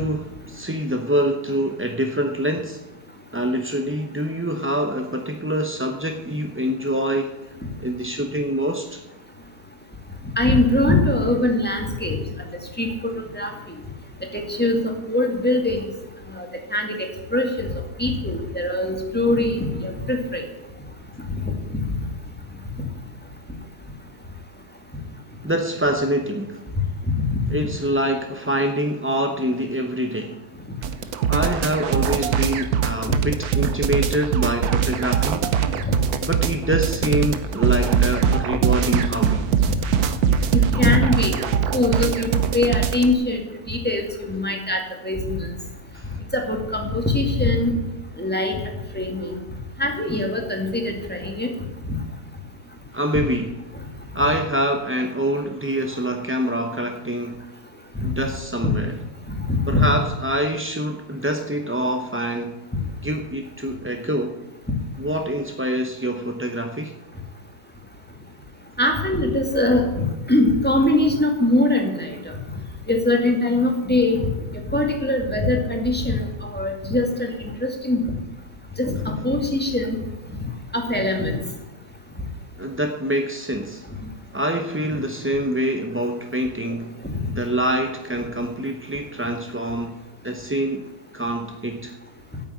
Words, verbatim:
see the world through a different lens. Uh, literally, do you have a particular subject you enjoy in the shooting most? I am drawn to urban landscapes and the street photography, the textures of old buildings, uh, the candid expressions of people, the real story, every frame. That's fascinating. It's like finding art in the everyday. I have always been a bit intimidated by photography, but it does seem like a rewarding hobby. It can be forces you to pay attention to details you might otherwise miss. It's about composition, light, and framing. Have you ever considered trying it? Uh, maybe I have an old D S L R camera collecting dust somewhere. Perhaps I should dust it off and give it to a go. What inspires your photography? Often it is a combination of mood and light. A certain time of day, a particular weather condition, or just an interesting just opposition of elements. That makes sense. I feel the same way about painting. The light can completely transform a scene, can't it?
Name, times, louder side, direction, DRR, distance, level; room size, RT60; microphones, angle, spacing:
voice 1, 0.0-2.8 3.3-9.0 25.4-26.6 27.5-30.4 31.3-35.4 36.3-39.5 45.9-46.2 50.1-50.2 52.9-53.5 54.1-57.5 58.0-58.9 59.7-62.6 63.0-64.4 65.0-66.9 82.6-83.9 84.3-87.0 87.3-92.0, right 1 dB, 15° right, 4 dB, 0.4 m, -25 dB
voice 2, 10.4-12.2 12.8-13.5 14.3-15.9 16.3-17.7 18.0-20.4 21.7-21.8 27.3-27.4 35.8-35.9 40.5-41.4 41.7-45.5 46.3-47.7 48.2-48.6 48.9-49.3 49.8-51.5 51.9-52.0 58.0-58.1 58.6-58.7 59.3-59.9 68.8-69.9 70.3-72.4 72.9-74.3 74.7-78.0 78.8-80.0 80.7-81.4, left 2 dB, 5° left, 2 dB, 1.9 m, -22 dB
sound 1, 30.8-43.1, right 7 dB, 75° right, 1.4 m, -21 dB
8.8 x 8.7 x 9.1 m, 1.1 s
omnidirectional pair, 1.7 m